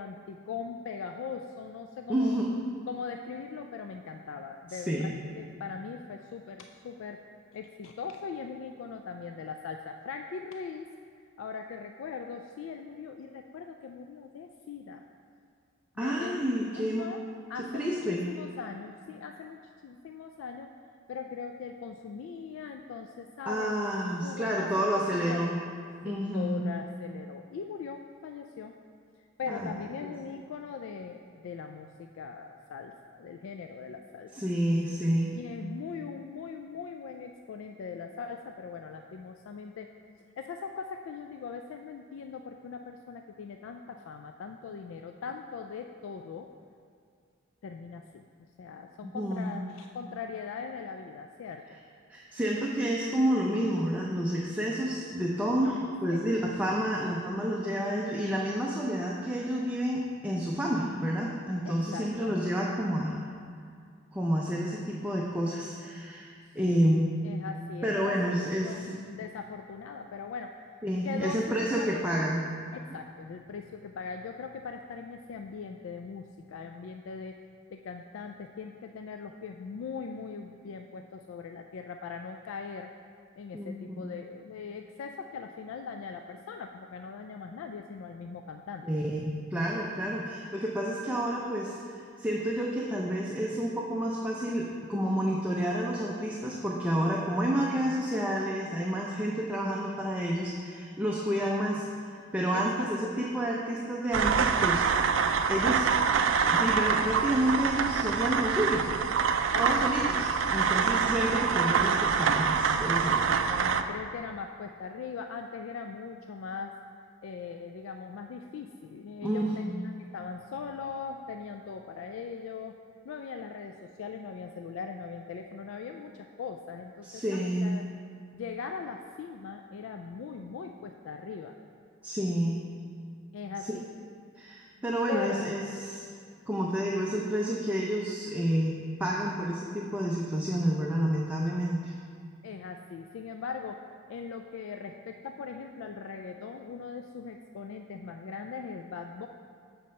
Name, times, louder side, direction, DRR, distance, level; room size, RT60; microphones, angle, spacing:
voice 1, 0.0-2.4 2.9-7.3 7.5-10.9 11.4-15.0 16.0-16.4 16.7-17.2 17.5-20.7 21.1-23.9 24.2-25.4 26.1-28.8 29.4-34.3 35.3-39.9 40.4-46.5 47.6-48.2 48.6-51.6 55.6-55.8 56.1-56.2 61.6-62.3 66.7-66.8 67.2-68.3 68.6-70.6 71.0-72.0 72.7-77.4 77.7-82.9 83.4-88.9 102.5-102.9 109.5-110.1 113.3-116.7 117.2-122.8 123.0-127.9 128.3-131.6 133.3-133.8 135.1-135.5 142.4-143.8 144.1-149.3, left 5 dB, 80° left, 5 dB, 0.3 m, -40 dB
voice 2, 2.1-2.5 4.7-5.1 16.0-17.1 17.6-18.3 23.5-25.6 26.0-26.6 29.5-29.7 30.0-30.1 34.3-35.4 49.0-49.5 52.1-63.2 64.1-67.1 67.8-68.9 70.8-72.4 83.5-84.1 88.9-89.2 89.5-104.9 105.5-105.9 106.4-108.8 109.6-113.3 119.2-119.8 127.0-127.9 132.0-132.6 133.7-133.8 134.4-136.0 136.5-141.9, equal, 5° right, -4 dB, 0.5 m, -29 dB
sound 1, 104.1-113.8, right 6 dB, 70° right, 0.3 m, -26 dB
7.5 x 4.2 x 5.3 m, 2.2 s
head